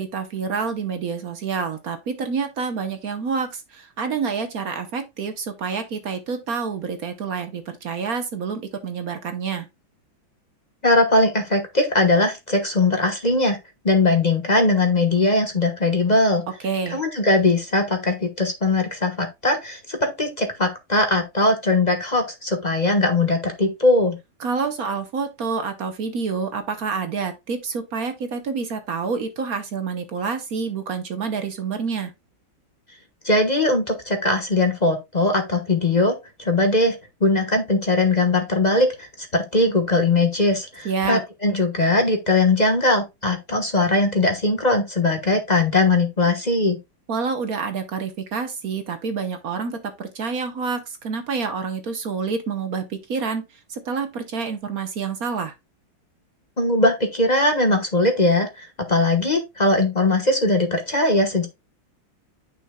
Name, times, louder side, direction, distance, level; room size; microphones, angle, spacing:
voice 1, 0.0-9.7 16.6-17.0 24.4-32.1 40.8-41.2 47.1-53.4 53.7-55.5, right 5 dB, 55° right, 1.2 m, -28 dB
voice 2, 10.8-13.6 13.8-16.4 16.9-24.2 33.2-36.2 36.4-36.9 37.2-39.1 39.3-46.8 56.6-58.5 58.9-61.5, left 2 dB, 30° left, 0.9 m, -20 dB
9.7 x 5.6 x 2.2 m
omnidirectional pair, 2.2 m